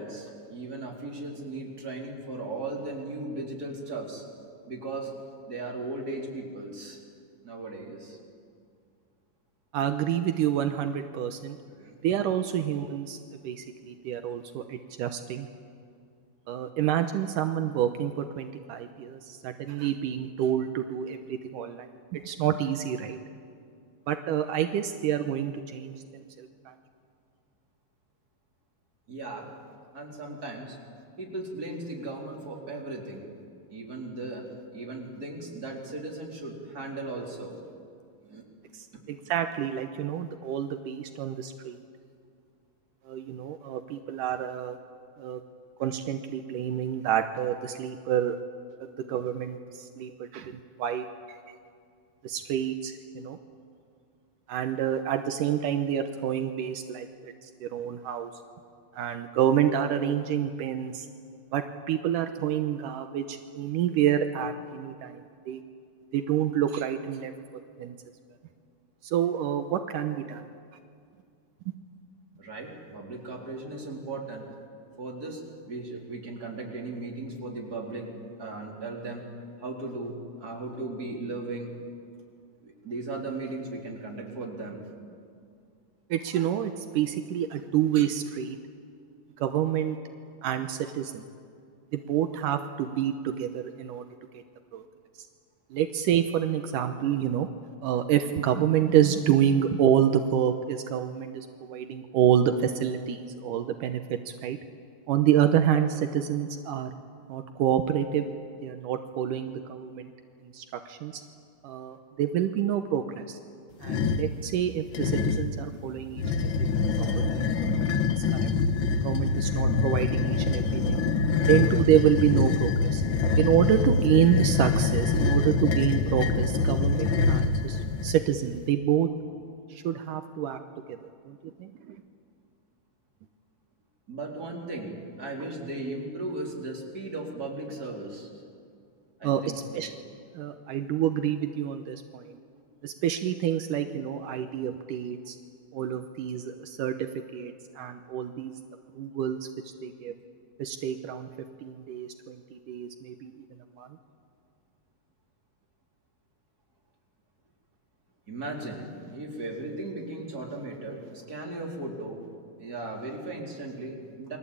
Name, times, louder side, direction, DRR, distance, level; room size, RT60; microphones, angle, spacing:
voice 1, 0.0-4.2 4.7-5.1 5.5-7.0 7.4-8.2 11.7-11.9 29.1-29.5 29.9-30.8 31.2-33.3 33.7-34.4 34.7-37.5 38.2-38.4 72.4-74.5 75.0-78.1 78.4-79.2 79.6-81.7 82.6-84.8 134.1-138.3 139.2-139.8 158.3-162.2 162.6-164.4, right 2 dB, 25° right, -1 dB, 4.4 m, -37 dB
voice 2, 9.7-11.6 12.0-15.5 16.5-21.9 22.1-23.2 24.1-26.7 38.7-41.8 43.1-44.8 45.2-45.4 45.8-48.4 49.1-51.1 52.2-53.4 54.5-58.3 58.9-61.1 61.5-65.6 66.1-67.3 67.8-68.0 69.0-70.4 86.1-88.6 89.4-90.0 90.4-91.2 91.9-94.0 94.7-94.8 95.2-95.3 95.7-97.5 97.8-104.6 105.1-106.9 107.3-108.3 108.6-110.1 110.4-111.2 111.6-113.4 113.8-116.5 117.0-117.8 118.4-118.5 119.0-121.0 121.5-123.0 123.4-129.1 129.7-130.6 130.9-131.0 131.3-132.0 139.2-139.9 140.3-142.4 142.8-145.4 145.7-146.9 147.3-148.5 148.9-150.1 150.6-151.3 151.6-153.3 153.8-153.9, right 10 dB, 80° right, 7 dB, 2.5 m, -28 dB
sound 1, 113.8-114.3 114.9-115.6 116.2-128.2, left 4 dB, 55° left, 1.5 m, -25 dB
29.5 x 23.0 x 8.7 m, 2.3 s
omnidirectional pair, 3.7 m